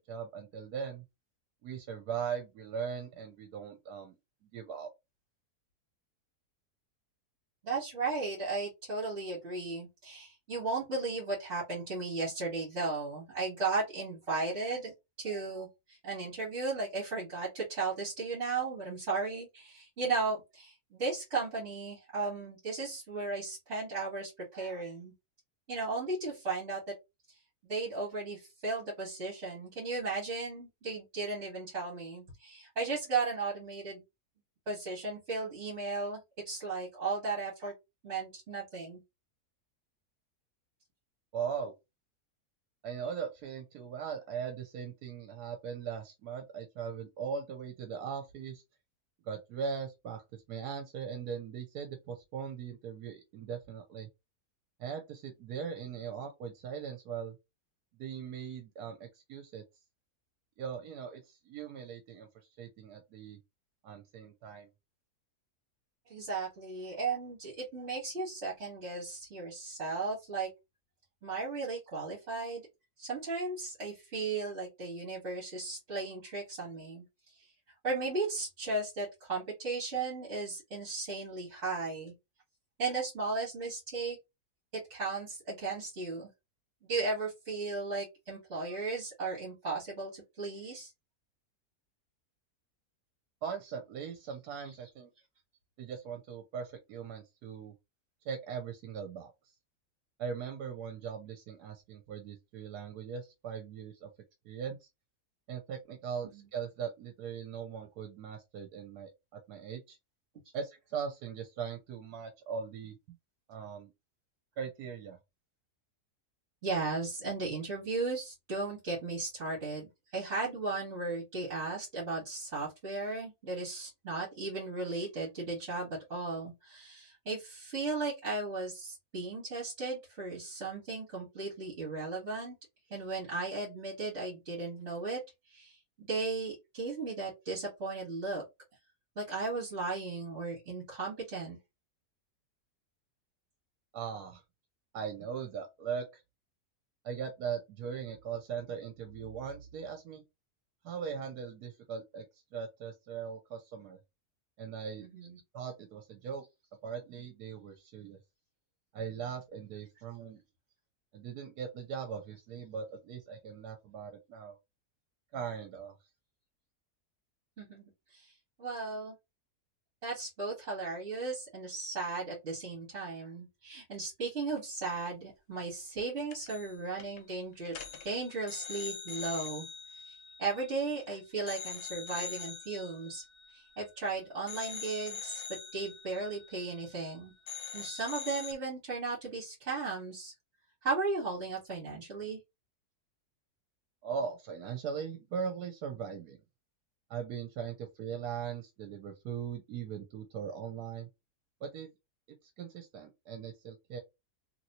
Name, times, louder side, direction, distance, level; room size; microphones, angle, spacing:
voice 1, 0.1-1.0 1.6-4.2 4.4-4.9 41.3-41.7 42.8-48.6 49.2-54.1 54.8-57.4 57.9-59.6 60.6-62.3 62.6-63.4 63.8-64.7 93.4-95.1 95.8-97.7 98.2-99.5 100.2-104.1 104.4-104.9 105.5-110.0 110.5-113.2 113.5-113.9 114.6-115.2 143.9-144.4 144.9-146.2 147.0-150.2 150.8-154.0 154.6-155.1 155.5-156.4 156.8-158.2 158.9-160.4 161.1-164.6 165.3-165.9 194.0-196.4 197.1-201.1 201.6-201.9 202.6-204.0, right 7 dB, 80° right, 1.2 m, -40 dB
voice 2, 7.6-25.1 25.7-26.8 27.6-34.0 34.7-37.7 38.0-39.0 66.1-70.5 71.2-72.6 73.0-77.5 77.8-82.1 82.8-84.2 84.7-86.3 86.8-90.9 106.2-106.5 116.6-132.6 132.9-135.2 135.5-138.4 139.2-141.6 155.1-155.4 167.6-168.3 168.6-169.2 170.0-177.8 178.0-179.7 179.9-183.2 183.5-187.3 187.7-190.3 190.8-192.4, right 3 dB, 50° right, 1.6 m, -36 dB
sound 1, 176.3-176.7 177.0-177.2 177.7-181.0 181.5-184.1 184.5-187.1 187.5-188.5, left 7 dB, 75° left, 0.5 m, -43 dB
3.0 x 2.9 x 2.7 m
omnidirectional pair, 1.7 m